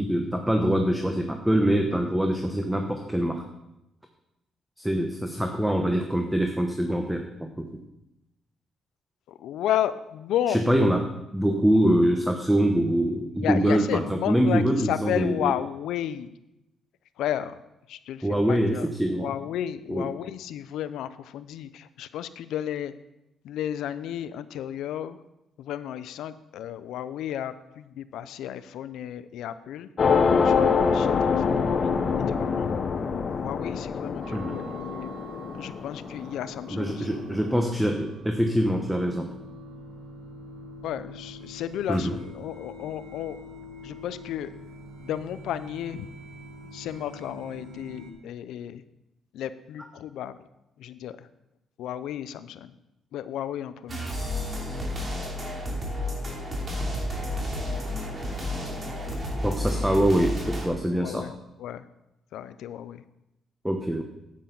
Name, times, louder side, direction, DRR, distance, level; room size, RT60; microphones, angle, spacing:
voice 1, 0.0-3.4 4.8-7.8 10.7-11.0 11.3-15.5 18.2-19.3 19.9-20.1 34.3-34.5 36.7-39.3 41.9-42.1 59.4-61.3 63.6-64.0, right 1 dB, 5° right, 4 dB, 0.9 m, -24 dB
voice 2, 9.3-10.7 13.3-16.3 17.2-17.6 17.9-22.9 23.4-25.2 25.6-29.9 30.4-32.7 33.4-35.1 35.5-37.2 40.8-43.4 43.8-44.5 45.0-46.1 46.6-48.8 49.3-50.5 50.8-51.3 51.8-52.7 53.1-54.1 61.0-61.3 61.6-61.9 62.3-63.0, left 11 dB, 85° left, 14 dB, 0.5 m, -33 dB
sound 1, 30.0-36.8, left 5 dB, 45° left, 0.7 m, -25 dB
sound 2, 34.2-48.1, equal, 80° right, 1.2 m, -44 dB
Madness Clip, 53.9-60.7, left 1 dB, 30° right, 2.7 m, -31 dB
10.0 x 8.6 x 3.9 m, 0.91 s
cardioid pair, 90°, 0 cm